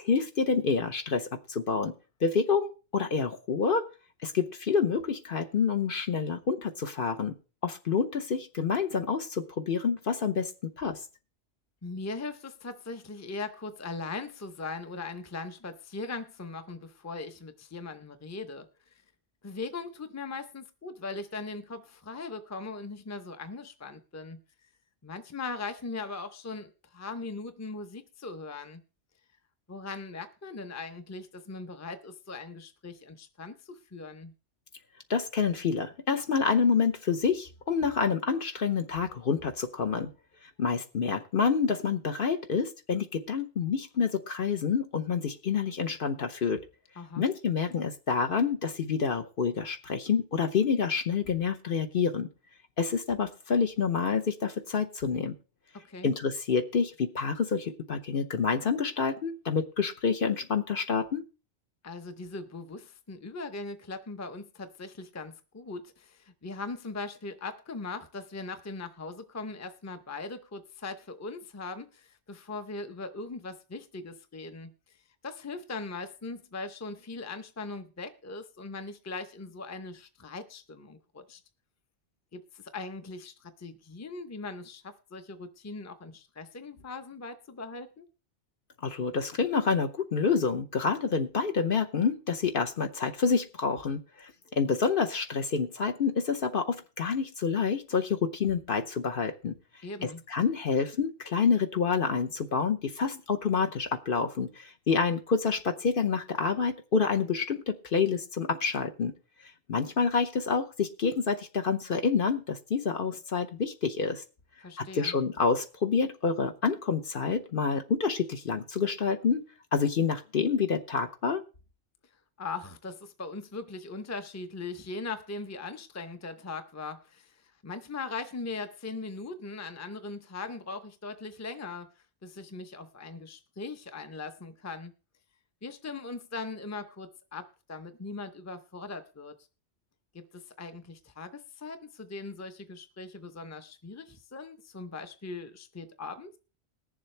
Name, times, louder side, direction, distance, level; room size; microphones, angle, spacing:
voice 1, 0.0-1.9 2.2-3.8 4.2-7.3 7.6-11.0 35.1-40.1 40.6-46.6 47.2-52.3 52.8-55.3 56.0-61.2 88.8-99.6 100.0-109.1 109.7-114.2 114.8-119.4 119.7-121.4, left 5 dB, 55° left, 1.0 m, -28 dB
voice 2, 11.8-19.0 19.4-24.4 25.0-28.8 29.7-34.3 47.0-47.3 55.8-56.1 61.8-75.0 75.2-81.4 82.3-88.1 99.8-100.2 114.6-115.1 122.4-131.9 132.2-134.9 135.6-139.3 140.1-146.3, left 3 dB, 15° left, 0.7 m, -40 dB
20.5 x 7.2 x 3.3 m
omnidirectional pair, 1.2 m